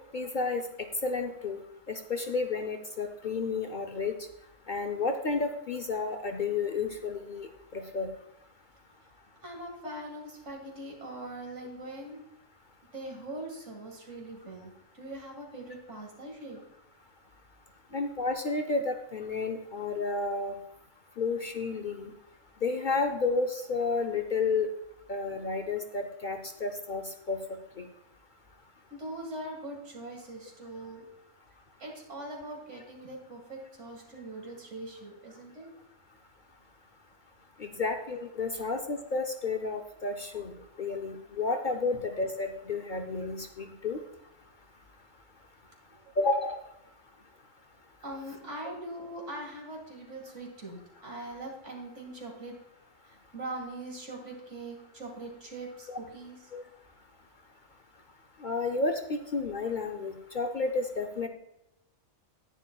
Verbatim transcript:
Pizza is excellent too, especially when it's uh, creamy or rich. And what kind of pizza uh, do you usually prefer? I'm a fan of spaghetti or linguine. They hold sauce really well. Do you have a favorite pasta shape? I'm partially to the penne or uh, fusilli. They have those uh, little uh, riders that catch the sauce perfectly. Those are good choices too. It's all about getting that perfect sauce to noodles ratio, isn't it? Exactly, the sauce is the stir of the shoe, really. What about the dessert? Do you have any sweet tooth? Um, I do. I have a terrible sweet tooth. I love anything chocolate brownies, chocolate cake, chocolate chips, cookies. Uh, you are speaking my language. Chocolate is definitely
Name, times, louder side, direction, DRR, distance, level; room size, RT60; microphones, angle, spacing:
voice 1, 0.1-0.6 1.0-1.6 1.9-4.1 4.7-8.1 17.9-20.5 21.2-22.1 22.6-24.7 25.1-27.4 27.8-27.9 37.6-40.5 40.8-44.0 46.2-46.6 55.9-56.0 56.5-56.6 58.4-61.3, left 3 dB, 50° left, 4 dB, 0.6 m, -31 dB
voice 2, 9.4-12.2 12.9-16.6 28.9-31.0 31.8-35.7 38.5-38.6 45.9-46.0 47.2-47.3 48.0-52.6 53.1-56.4, right 1 dB, 75° right, 1 dB, 2.3 m, -42 dB
10.0 x 9.8 x 2.3 m, 0.86 s
omnidirectional pair, 1.2 m